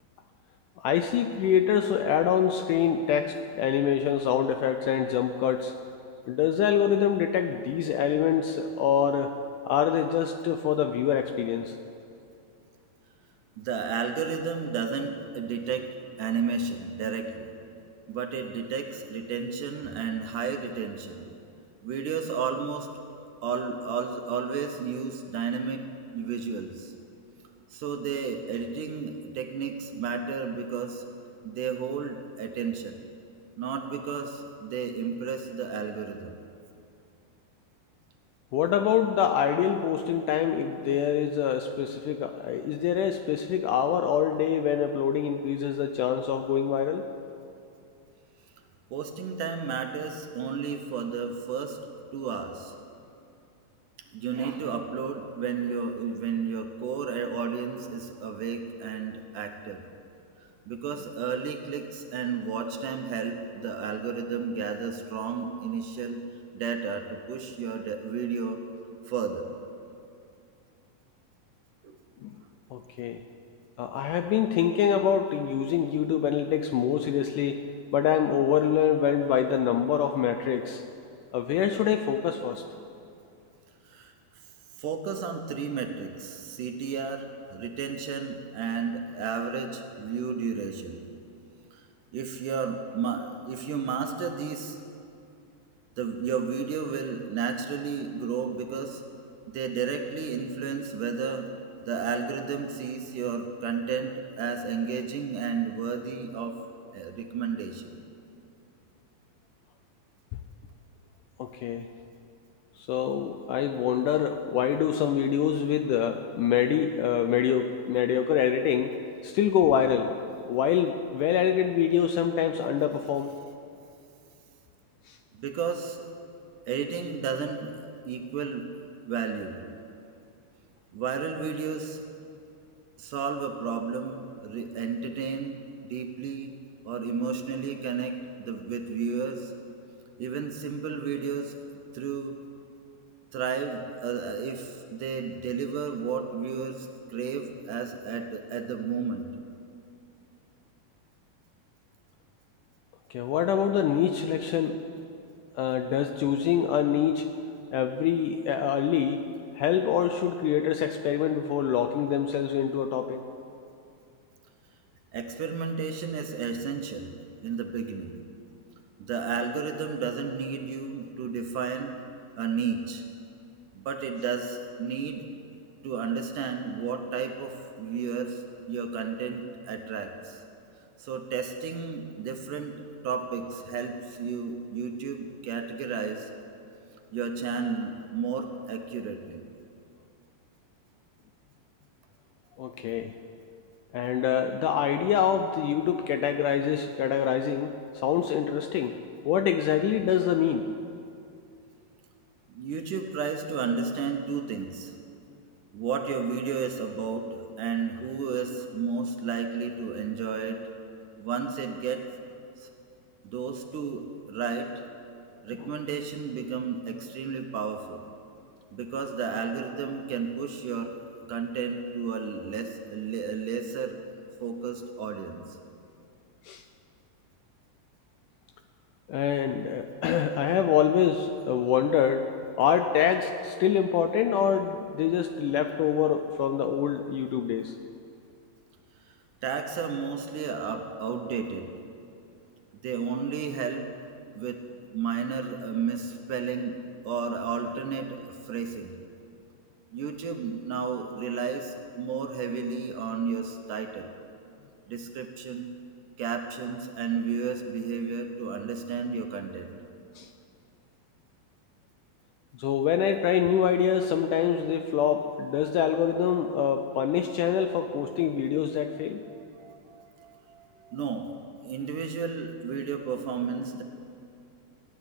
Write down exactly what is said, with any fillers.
I see creators who add on screen text, animation, sound effects, and jump cuts. Does the algorithm detect these elements or are they just for the viewer experience? The algorithm doesn't detect animation directly, but it detects retention and high retention. Videos almost all, al- always use dynamic visuals. So the editing techniques matter because they hold attention, not because they impress the algorithm. What about the ideal posting time if there is a specific is there a specific hour or day when uploading increases the chance of going viral? Posting time matters only for the first two hours. You need to upload when your when your core audience is awake and active. Because early clicks and watch time help the algorithm gather strong initial data to push your de- video further. Okay. Uh, I have been thinking about using YouTube Analytics more seriously, but I am overwhelmed by the number of metrics. Uh, where should I focus first? Focus on three metrics: C T R, retention, and average view duration. If, you ma- if you master these, the, your video will naturally grow because they directly influence whether the algorithm sees your content as engaging and worthy of uh, recommendation. Okay. So I wonder why do some videos with uh, medi- uh, medio- mediocre editing still go viral, while well-edited videos sometimes underperform? Because editing doesn't equal value. Viral videos solve a problem, re- entertain deeply, or emotionally connect the, with viewers. Even simple videos through thrive uh, if they deliver what viewers crave as at, at the moment. Okay, what about the niche selection? Uh, does choosing a niche every uh, early help, or should creators experiment before locking themselves into a topic? Experimentation is essential in the beginning. The algorithm doesn't need you to define a niche, but it does need to understand what type of viewers your content attracts. So testing different topics helps you YouTube categorize your channel more accurately. Okay. And uh, the idea of the YouTube categorizes categorizing sounds interesting. What exactly does the mean? YouTube tries to understand two things: what your video is about and who is most likely to enjoy it. Once it gets those two right, recommendation become extremely powerful because the algorithm can push your content to a less a lesser focused audience. And uh, I have always uh, wondered, are tags still important or they just left over from the old YouTube days? Tags are mostly up- outdated. They only help with minor uh, misspelling or alternate phrasing. YouTube now relies more heavily on your title, description, captions, and viewers' behavior to understand your content. So when I try new ideas, sometimes they flop. Does the algorithm uh, punish channel for posting videos that fail? No, individual video performance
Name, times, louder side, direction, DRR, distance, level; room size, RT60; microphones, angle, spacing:
voice 1, 0.8-5.8 6.3-9.3 9.6-11.8 38.5-47.0 72.2-72.3 72.7-73.2 73.8-77.6 77.9-80.8 81.3-82.6 111.4-111.9 112.8-118.9 119.2-120.1 120.5-123.3 125.1-125.2 153.1-154.8 155.6-157.3 157.7-159.3 159.5-163.2 192.6-193.1 193.9-199.0 199.3-200.7 226.5-226.6 229.1-232.2 232.6-237.8 260.2-260.3 262.6-269.2, left 9 dB, 80° left, 8 dB, 1.9 m, -25 dB
voice 2, 13.6-15.9 16.2-17.5 18.1-21.3 21.8-22.9 23.4-25.9 26.1-26.9 27.7-31.0 31.4-33.0 33.6-36.4 48.9-51.8 52.1-52.7 54.1-59.8 60.4-66.2 66.5-68.6 69.1-69.5 71.8-72.0 83.9-84.1 84.8-87.2 87.5-91.1 91.7-91.9 92.1-94.8 96.0-99.0 99.5-101.5 101.8-106.6 106.9-108.0 125.4-126.0 126.7-127.7 128.1-128.6 129.0-129.6 130.9-132.0 133.0-135.6 135.9-136.5 136.8-138.2 138.5-139.5 140.2-141.6 141.9-142.4 143.3-149.3 165.1-167.1 167.4-168.2 169.0-172.0 172.4-173.0 173.8-175.3 175.8-178.4 178.7-180.4 181.0-182.7 183.0-186.3 187.1-189.4 202.5-205.0 205.7-210.6 211.2-212.0 212.6-212.7 213.2-214.7 215.4-218.0 218.7-221.0 221.3-224.0 224.4-225.6 239.4-241.7 242.8-243.9 244.4-244.6 244.9-246.8 247.0-249.0 249.9-254.1 254.9-255.8 256.2-259.7 268.9-271.3 271.6-273.8, right 6 dB, 70° right, 5 dB, 2.2 m, -32 dB
16.0 x 8.1 x 9.8 m, 2.5 s
omnidirectional pair, 4.1 m